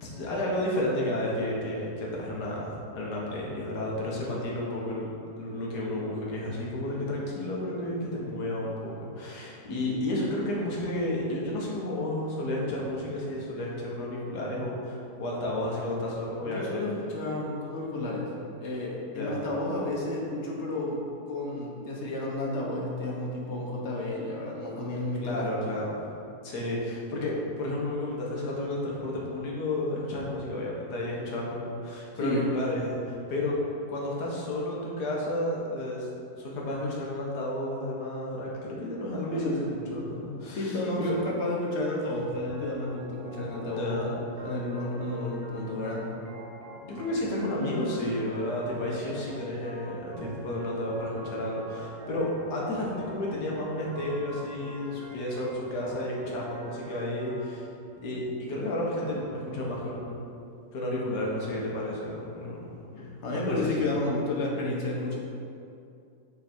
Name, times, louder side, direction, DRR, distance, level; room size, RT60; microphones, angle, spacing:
voice 1, 0.0-5.1 5.4-16.8 19.1-19.3 25.2-26.0 26.4-33.6 33.9-36.1 36.4-41.1 43.7-44.1 46.7-57.6 58.0-60.2 60.7-63.7, left 1 dB, 75° left, -4 dB, 1.9 m, -32 dB
voice 2, 16.4-18.3 18.6-21.0 21.3-25.4 32.2-32.5 39.3-39.7 40.4-46.1 63.0-65.2, left 2 dB, 45° left, -3 dB, 1.4 m, -31 dB
Organ, 42.5-57.5, right 1 dB, 45° right, 0.9 m, -45 dB
9.3 x 4.0 x 4.4 m, 2.5 s
omnidirectional pair, 1.8 m